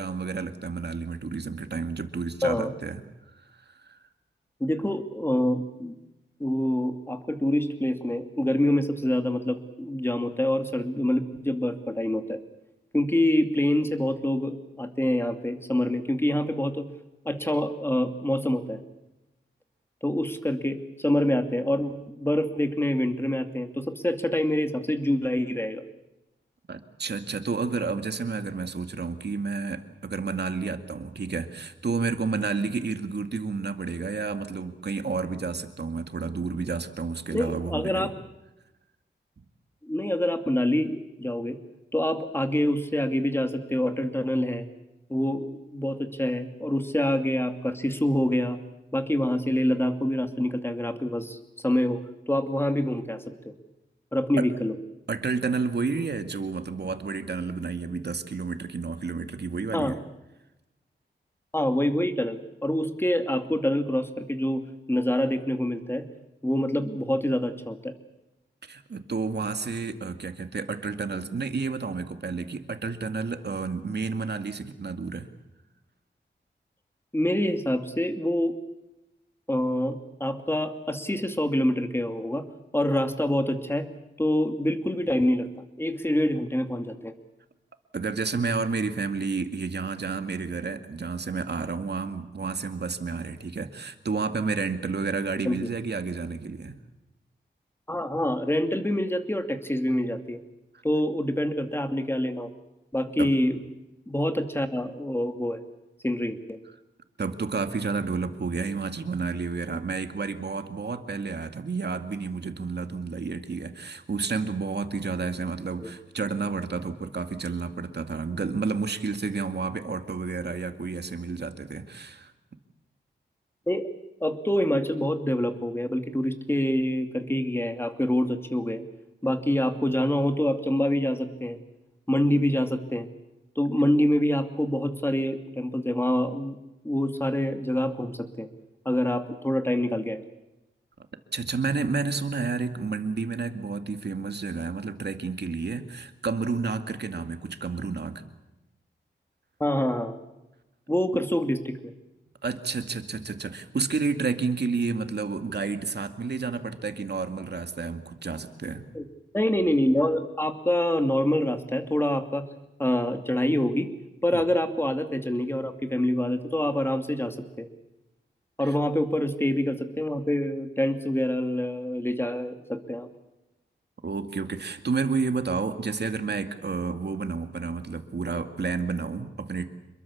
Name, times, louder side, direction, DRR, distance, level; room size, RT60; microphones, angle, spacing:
voice 1, 0.0-3.0 3.6-4.0 26.7-38.1 54.4-54.5 55.1-60.0 68.7-75.3 87.9-96.7 103.2-103.3 107.2-122.3 141.3-148.2 152.4-158.9 164.3-164.4 168.6-168.8 174.0-179.7, right 4 dB, 60° right, 8 dB, 2.2 m, -30 dB
voice 2, 4.6-6.0 6.4-12.4 12.9-16.9 17.2-18.8 20.0-25.8 37.3-38.1 39.8-41.6 41.9-44.7 45.1-48.6 48.9-53.5 54.1-54.7 59.7-60.0 61.5-64.6 64.9-66.0 66.4-67.9 77.1-78.6 79.5-82.5 82.7-83.9 84.2-85.5 85.8-87.1 95.5-95.7 97.9-100.4 100.8-102.5 102.9-103.6 104.1-105.6 106.0-106.6 115.8-115.9 123.7-123.9 124.2-128.8 129.2-131.6 132.1-133.1 133.6-136.6 136.8-138.5 138.8-140.2 149.6-150.2 150.9-151.8 158.9-159.1 159.3-162.5 162.8-163.9 164.2-167.7 168.6-173.1, left 1 dB, 10° left, 7 dB, 2.5 m, -26 dB
27.0 x 22.0 x 7.2 m, 0.97 s
wide cardioid pair, 80°, 19 cm